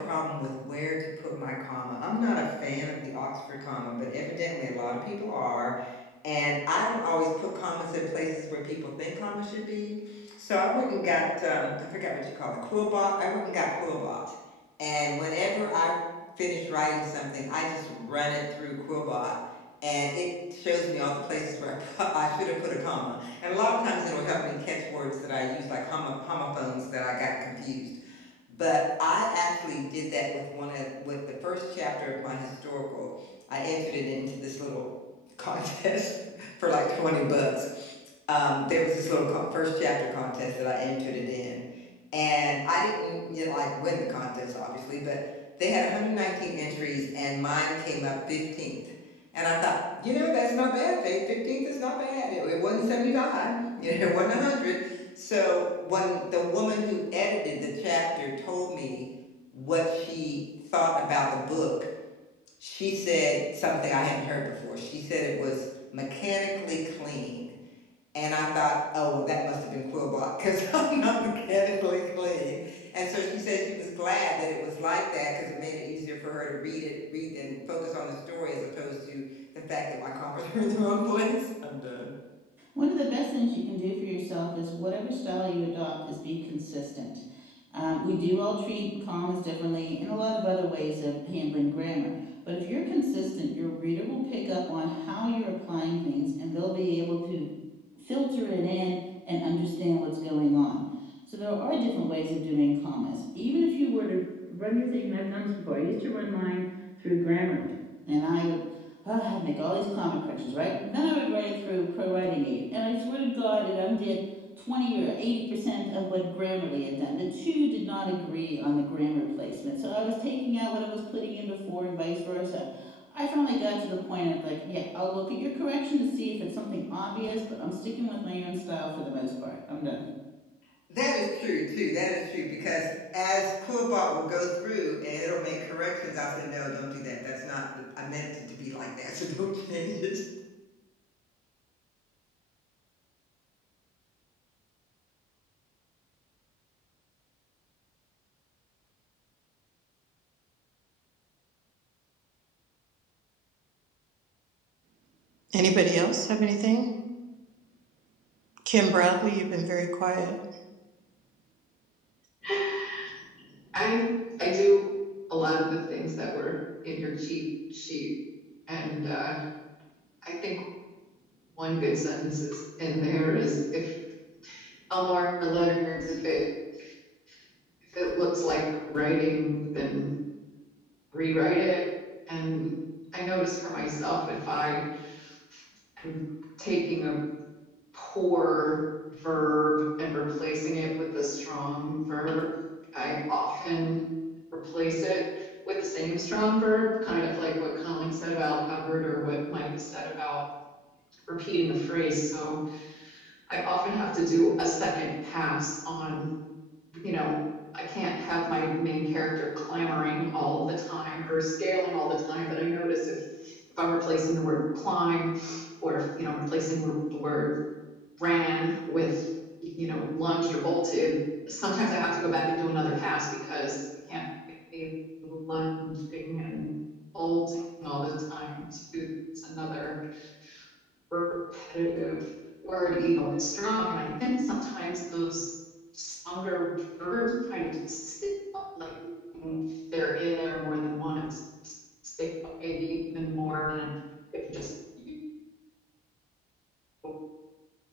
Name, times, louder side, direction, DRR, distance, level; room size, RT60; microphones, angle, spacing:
voice 1, 0.0-14.2 14.8-16.0 16.4-19.3 19.8-34.9 35.4-37.9 38.3-41.8 42.1-45.2 45.6-48.9 49.3-59.1 59.5-60.4 60.7-61.8 62.6-65.7 65.9-67.5 68.1-79.2 79.7-82.1 130.9-140.2, left 2 dB, 85° left, -2 dB, 0.7 m, -30 dB
voice 2, 82.6-97.5 98.0-99.0 99.3-104.2 104.5-107.7 108.1-130.1, left 1 dB, 10° right, -5 dB, 0.8 m, -30 dB
voice 3, 155.5-156.9 158.7-160.4, right 5 dB, 50° right, 7 dB, 0.4 m, -25 dB
voice 4, 162.4-163.1 163.7-164.0 164.4-164.9 165.3-166.5 166.8-167.4 167.7-168.1 168.7-169.4 170.2-170.5 171.6-174.0 174.4-176.5 176.7-176.9 177.3-177.4 177.9-180.1 181.1-181.8 182.3-182.7 183.1-185.6 186.0-186.2 186.6-187.2 187.9-188.8 189.1-192.5 192.9-194.0 194.6-200.4 201.3-206.3 207.0-207.3 207.7-217.5 218.2-219.3 219.6-221.2 221.5-223.8 224.1-224.2 224.7-224.9 225.2-226.7 227.1-229.1 229.4-230.6 231.1-231.2 231.5-232.2 232.6-235.4 235.9-236.7 237.0-239.6 239.9-241.7 242.2-242.3 242.6-243.9 244.5-244.7 245.1-245.2 247.0-247.1, equal, 5° left, -7 dB, 1.4 m, -29 dB
4.0 x 2.3 x 2.5 m, 1.1 s
cardioid pair, 110°, 17 cm